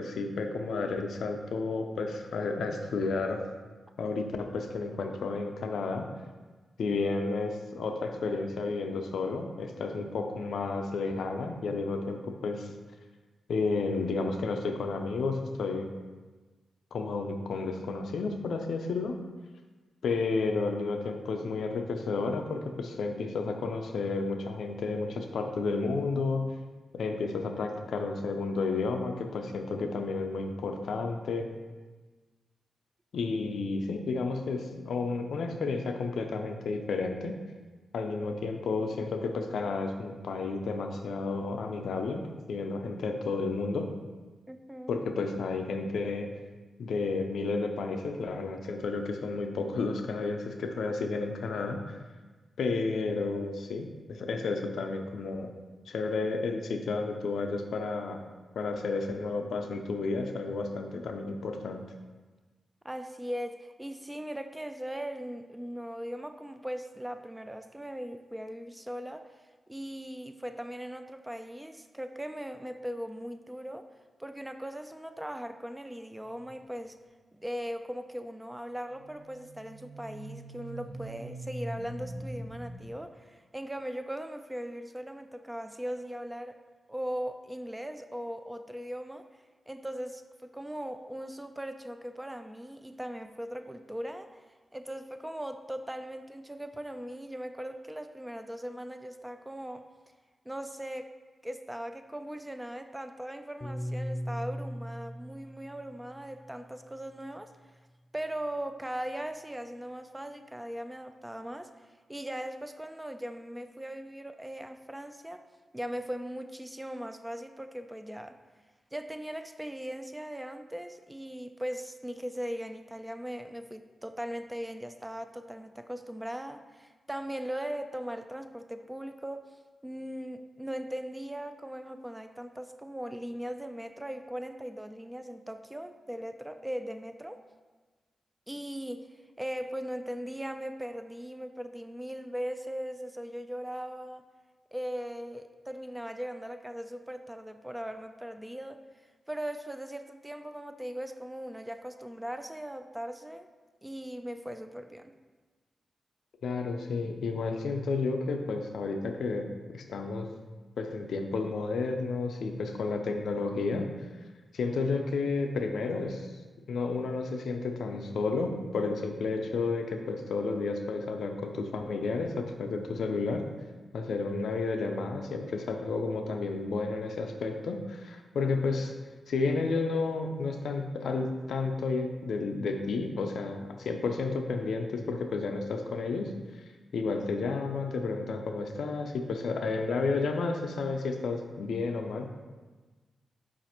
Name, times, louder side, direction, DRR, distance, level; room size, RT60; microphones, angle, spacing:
voice 1, 0.0-3.4 4.0-6.1 6.8-12.7 13.5-15.9 16.9-19.2 20.0-26.4 26.9-31.5 33.1-37.4 37.9-42.2 42.5-43.9 44.9-46.3 46.8-51.8 52.6-55.5 55.9-58.2 58.5-61.8 156.4-159.5 159.7-160.3 160.8-163.9 164.5-166.3 166.7-173.4 173.9-178.9 179.3-186.3 186.9-192.3, left 3 dB, 85° left, 5 dB, 0.4 m, -31 dB
voice 2, 44.5-45.0 62.8-69.3 69.7-73.9 74.2-77.0 77.3-86.6 86.9-89.2 89.7-94.4 94.7-99.8 100.5-101.1 101.4-107.5 108.1-111.7 112.1-115.4 115.7-118.4 118.9-129.5 129.8-137.4 138.5-144.2 144.7-148.8 149.3-153.5 153.8-155.1, equal, 10° right, 8 dB, 0.3 m, -39 dB
sound 1, 76.2-76.6 78.9-82.9, right 1 dB, 55° right, 0.6 m, -42 dB
Piano, 103.6-108.0, equal, 35° left, 0.6 m, -39 dB
4.9 x 2.4 x 4.3 m, 1.3 s
cardioid pair, 60°, 0 cm